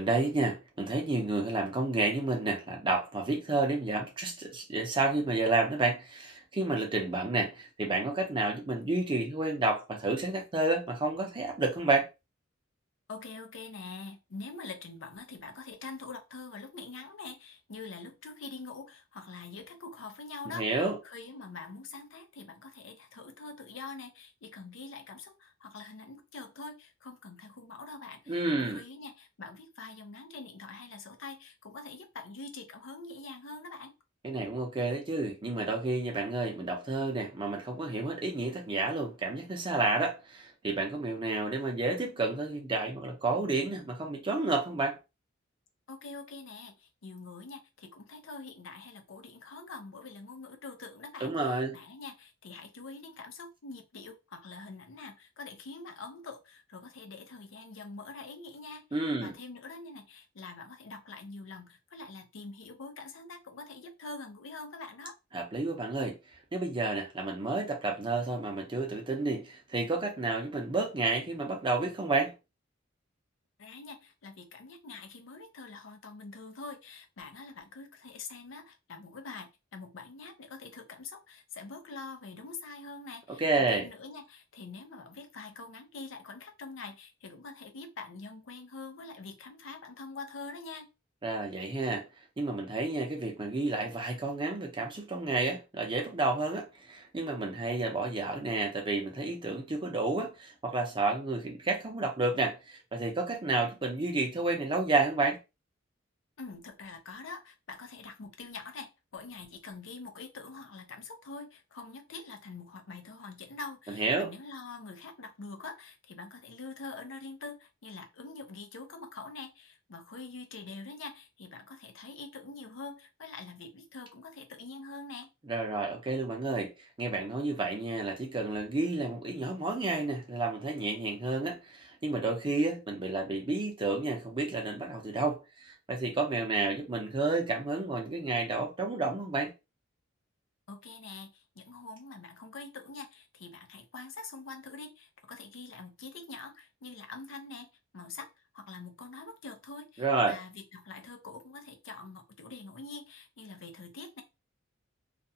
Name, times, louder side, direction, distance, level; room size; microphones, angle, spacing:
voice 1, 0.0-12.1 20.4-21.0 28.3-28.8 34.2-45.0 51.2-51.8 58.9-59.3 65.3-66.1 66.5-72.3 83.3-83.9 91.2-92.1 92.4-105.4 113.9-114.3 125.5-139.5 150.0-150.4, right 3 dB, 25° right, 0.6 m, -30 dB
voice 2, 13.1-33.9 45.9-65.2 73.6-83.4 83.7-90.9 106.4-125.3 140.7-147.7 147.9-148.3 148.5-154.2, left 3 dB, 85° left, 0.6 m, -45 dB
2.5 x 2.2 x 2.7 m
head